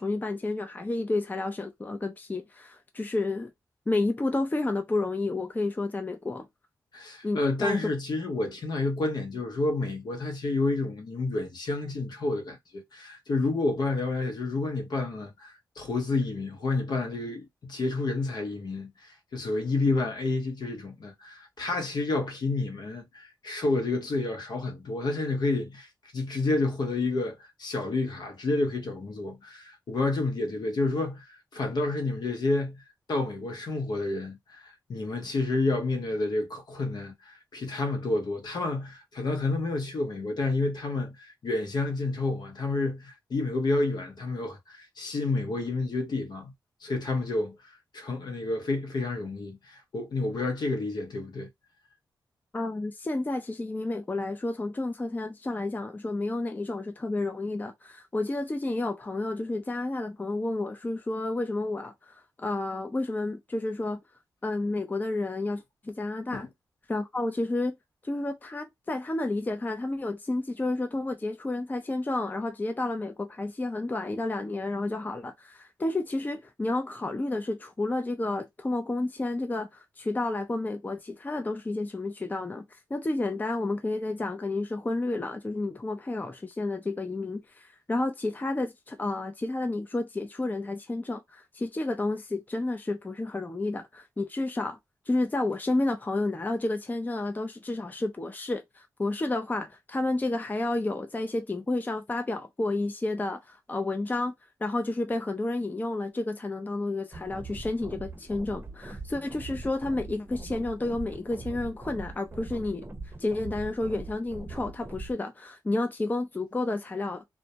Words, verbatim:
容易办签证，还是一堆材料审核跟批，就是每一步都非常的不容易。我可以说在美国。呃，但是其实我听到一个观点，就是说美国它其实有一种那种远香近臭的感觉。就如果我不知道了解，就是如果你办了投资移民，或者你办了这个杰出人才移民，就所谓 E B 一 A 就就这种的，它其实要比你们受的这个罪要少很多，它甚至可以直直接就获得一个小绿卡，直接就可以找工作。我不知道这么理解对不对？就是说，反倒是你们这些到美国生活的人，你们其实要面对的这个困难比他们多得多。他们反倒可能没有去过美国，但是因为他们远香近臭嘛，他们是离美国比较远，他们有吸引美国移民局的地方，所以他们就成那个非非常容易。我我不知道这个理解对不对？嗯，现在其实移民美国来说，从政策上上来讲说，没有哪一种是特别容易的。我记得最近也有朋友，就是加拿大的朋友问我，是说为什么我要，呃，为什么就是说，嗯、呃，美国的人要去加拿大？然后其实就是说他在他们理解看来，他们有经济，就是说通过杰出人才签证，然后直接到了美国，排期也很短，一到两年，然后就好了。但是其实你要考虑的是，除了这个通过工签这个渠道来过美国，其他的都是一些什么渠道呢？那最简单，我们可以再讲，肯定是婚绿了，就是你通过配偶实现的这个移民。然后其他的呃，其他的你说杰出人才签证，其实这个东西真的是不是很容易的。你至少就是在我身边的朋友拿到这个签证的都是至少是博士。博士的话，他们这个还要有在一些顶会上发表过一些的呃文章，然后就是被很多人引用了，这个才能当做一个材料去申请这个签证。所以就是说，它每一个签证都有每一个签证的困难，而不是你简简单单说远香近臭，它不是的。你要提供足够的材料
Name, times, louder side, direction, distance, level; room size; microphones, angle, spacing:
voice 1, 0.0-3.5 3.9-6.5 7.2-7.8 52.5-61.9 62.4-64.0 64.4-66.5 66.9-67.7 68.0-82.6 82.9-94.8 95.1-104.3 104.6-112.8 113.2-117.3, left 2 dB, 25° left, 0.5 m, -31 dB
voice 2, 6.9-25.9 26.1-32.8 33.1-46.5 46.8-51.5 66.3-66.5, left 2 dB, 65° left, 0.7 m, -30 dB
sound 1, 107.1-115.1, right 3 dB, 30° right, 0.7 m, -41 dB
2.1 x 2.1 x 2.7 m
cardioid pair, 60°, 8 cm